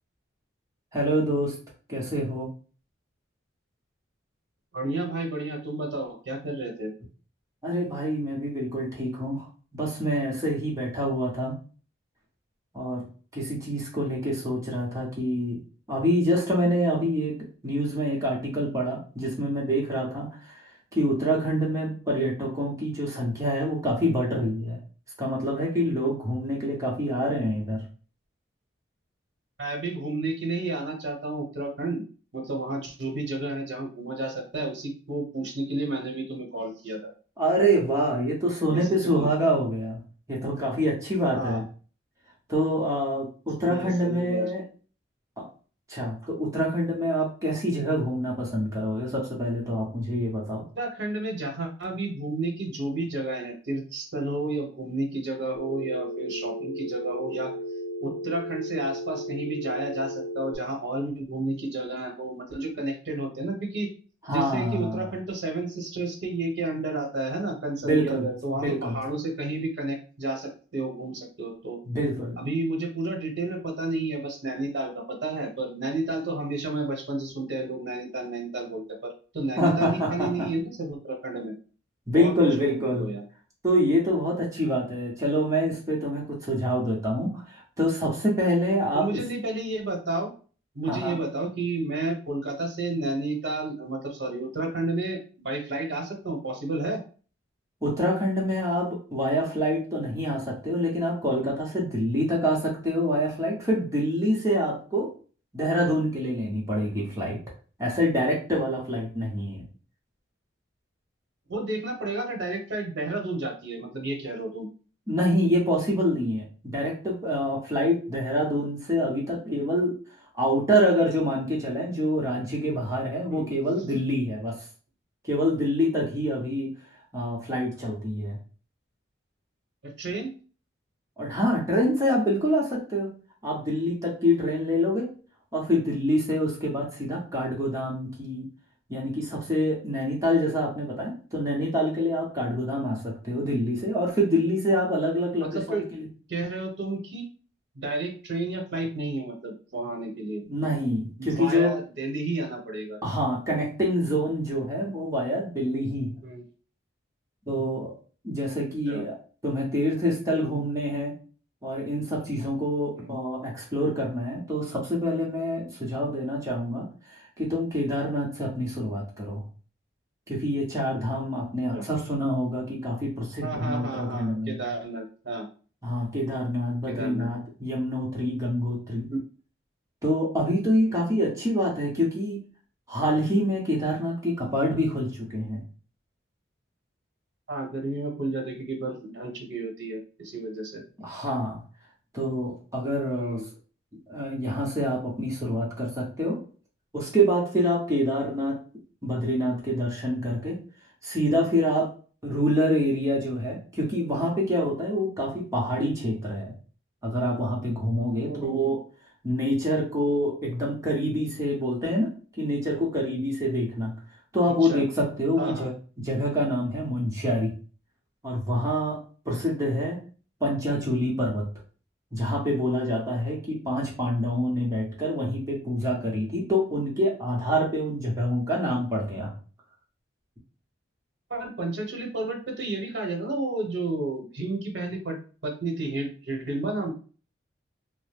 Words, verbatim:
Hello दोस्त, कैसे हो? बढ़िया भाई बढ़िया। तुम बताओ क्या कर रहे थे। अरे भाई, मैं भी बिल्कुल ठीक हूँ। बस मैं ऐसे ही बैठा हुआ था और किसी चीज़ को लेके सोच रहा था कि अभी जस्ट मैंने अभी एक न्यूज़ में एक आर्टिकल पढ़ा जिसमें मैं देख रहा था कि उत्तराखंड में पर्यटकों की जो संख्या है वो काफ़ी बढ़ रही है। इसका मतलब है कि लोग घूमने के लिए काफ़ी आ रहे हैं इधर। मैं भी घूमने के लिए ही आना चाहता हूँ उत्तराखंड। मतलब वहाँ जो भी जगह है जहाँ घूमा जा सकता है उसी को पूछने के लिए मैंने भी तुम्हें कॉल किया था। अरे वाह, ये तो सोने पे इसीलिए सुहागा हो गया। ये तो काफ़ी अच्छी बात है। हाँ। तो अ, यही उत्तराखंड सही है। में अच्छा, तो उत्तराखंड में आप कैसी जगह घूमना पसंद करोगे? सबसे पहले तो आप मुझे ये बताओ। उत्तराखंड में जहाँ भी घूमने की जो भी जगह है, तीर्थ स्थल हो या घूमने की जगह हो या फिर शॉपिंग की जगह हो, या उत्तराखंड से आसपास कहीं भी जाया जा सकता हो जहाँ और भी घूमने की जगह हो, मतलब जो कनेक्टेड होते हैं ना, क्योंकि जैसे है कि उत्तराखंड हाँ, तो सेवन सिस्टर्स के ये के अंडर आता है है ना, कंसर्न के बिल्कुल अंदर, तो वहां तो बिल्कुल पहाड़ों से कहीं भी कनेक्ट जा सकते हो, घूम सकते हो। तो बिल्कुल। अभी मुझे पूरा डिटेल में पता नहीं है, बस नैनीताल का पता है। पर नैनीताल तो हमेशा, मैं बचपन से सुनते हैं लोग नैनीताल नैनीताल बोलते हैं, पर तो नैनीताल ही खाली नहीं है ना सिर्फ उत्तराखंड में, और बिल्कुल कुछ भी बिल्कुल। हो यार। तो ये तो बहुत अच्छी बात है। चलो, मैं इस पे तुम्हें कुछ सुझाव देता हूँ। तो सबसे पहले तो आप मुझे इस नहीं, पहले ये बताओ, हाँ मुझे ये हाँ, बताओ कि मैं कोलकाता से नैनीताल, मतलब सॉरी, उत्तराखंड में बाई फ्लाइट आ सकता हूँ, पॉसिबल है? उत्तराखंड में आप वाया फ्लाइट तो नहीं आ सकते हो, लेकिन आप कोलकाता से दिल्ली तक आ सकते हो वाया फ्लाइट। फिर दिल्ली से आपको देहरादून के लिए लेनी पड़ेगी फ्लाइट। ऐसे डायरेक्ट वाला फ्लाइट नहीं है। वो देखना पड़ेगा ना, डायरेक्ट फ्लाइट देहरादून जाती है, मतलब ये कह रहे हो तुम? नहीं, ये पॉसिबल नहीं है। डायरेक्ट फ्लाइट देहरादून से अभी तक केवल आउटर, अगर जो मान के चलें जो राज्य के बाहर है, वो हम्म। केवल दिल्ली है बस। केवल दिल्ली तक ही अभी फ्लाइट चलती है। ट्रेन? और हाँ, ट्रेन से आप बिल्कुल आ सकते हो। आप दिल्ली तक की ट्रेन ले लोगे और फिर दिल्ली से उसके बाद सीधा काठगोदाम की, यानी कि सबसे नैनीताल जैसा आपने बताया, तो नैनीताल के लिए आप काठगोदाम आ सकते हो दिल्ली से, और फिर दिल्ली से आप अलग अलग मतलब कोई, लोकेशन के लिए। कह रहे हो तुम कि डायरेक्ट ट्रेन या फ्लाइट नहीं है, मतलब वहां आने के लिए नहीं, क्योंकि जो वाया दिल्ली ही आना पड़ेगा? हाँ, कनेक्टिंग जोन जो है वो वाया दिल्ली ही है। हम्म। तो जैसे अच्छा। कि तुम्हें तीर्थ स्थल घूमने हैं और इन सब चीज़ों हम्म। को एक्सप्लोर करना है, तो सबसे पहले मैं सुझाव देना चाहूँगा कि तुम केदारनाथ से अपनी शुरुआत करो। क्योंकि ये चार धाम आपने अच्छा। अक्सर सुना होगा कि काफ़ी प्रसिद्ध हाँ हैं हाँ हाँ उत्तराखंड हाँ, में। केदारनाथ, हाँ। हाँ, केदारनाथ, केदारनाथ। बद्रीनाथ, यमुनोत्री, गंगोत्री। हम्म। तो अभी तो ये काफ़ी अच्छी बात है, क्योंकि हाल ही में केदारनाथ के कपाट भी खुल चुके हैं। हाँ, गर्मी में खुल जाता है क्योंकि बर्फ ढल चुकी होती है इसी वजह से। हाँ, तो अगर अ, हम्म। स- अ, यहाँ से आप अपनी शुरुआत कर सकते हो। उसके बाद फिर आप केदारनाथ, बद्रीनाथ के दर्शन करके सीधा फिर आप रूरल एरिया जो है, क्योंकि वहाँ पे क्या होता है, वो काफ़ी पहाड़ी क्षेत्र है। अगर आप वहाँ पे घूमोगे हम्म। तो हम्म। वो नेचर को एकदम करीबी से, बोलते हैं ना कि नेचर को करीबी से देखना, तो आप वो अच्छा। देख सकते हो। वो हाँ हाँ। ज- जगह का नाम है मुंशियारी। और वहाँ प्रसिद्ध है पंचाचूली पर्वत, जहाँ पे बोला जाता है कि पांच पांडवों ने बैठकर वहीं पे पूजा करी थी, तो उनके आधार पे उन जगहों का नाम पड़ गया। पर पंचाचूली पर्वत पे तो ये भी कहा जाता है ना, वो जो भीम की पहली पट, पत्नी थी, हिड- हिडिंबा नाम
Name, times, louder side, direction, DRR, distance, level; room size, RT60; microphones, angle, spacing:
voice 1, 0.9-1.6 1.9-2.5 7.6-9.5 9.7-11.6 12.7-13.1 13.3-15.6 15.9-17.4 17.6-20.6 20.9-24.8 25.2-27.8 37.4-40.0 40.3-41.6 42.5-44.6 45.4-45.5 45.9-50.6 64.3-65.1 67.8-68.3 68.6-69.0 71.8-72.4 79.6-80.5 82.1-83.1 83.6-89.2 90.9-91.2 97.8-105.1 105.5-107.4 107.8-109.6 115.1-120.0 120.3-124.6 125.3-126.7 127.1-128.4 131.2-133.1 133.4-135.1 135.5-138.5 138.9-146.1 150.5-151.7 153.0-156.2 157.5-157.9 158.2-159.2 159.4-161.2 161.6-169.4 170.3-174.6 175.8-179.1 180.0-182.4 182.9-185.6 191.0-191.6 192.1-193.4 194.1-196.4 196.9-198.6 199.0-200.6 201.0-201.9 202.2-206.5 207.0-208.8 209.2-212.1 212.4-213.9 214.3-217.5 218.2-219.0 219.3-220.0 220.4-221.5 222.1-229.3, equal, 15° right, -3 dB, 0.8 m, -26 dB
voice 2, 4.7-6.9 29.6-32.0 32.3-37.1 38.7-39.3 41.3-41.6 43.6-44.5 50.7-57.5 58.0-63.9 64.3-71.8 72.4-81.5 82.1-83.2 88.9-90.3 90.7-97.0 111.5-114.7 123.3-123.5 129.8-130.3 145.5-145.9 146.3-147.3 147.8-150.4 151.2-153.0 156.2-156.4 158.9-159.1 163.0-163.1 171.7-171.9 173.4-175.5 176.9-177.3 179.1-179.2 180.9-181.0 187.5-190.8 193.2-193.4 208.3-208.7 214.6-214.8 215.4-215.7 231.3-235.2 235.4-236.9, right 2 dB, 75° right, 3 dB, 0.9 m, -31 dB
Telephone, 55.6-60.6, equal, 75° left, 0.5 m, -34 dB
2.9 x 2.0 x 3.3 m, 0.37 s
head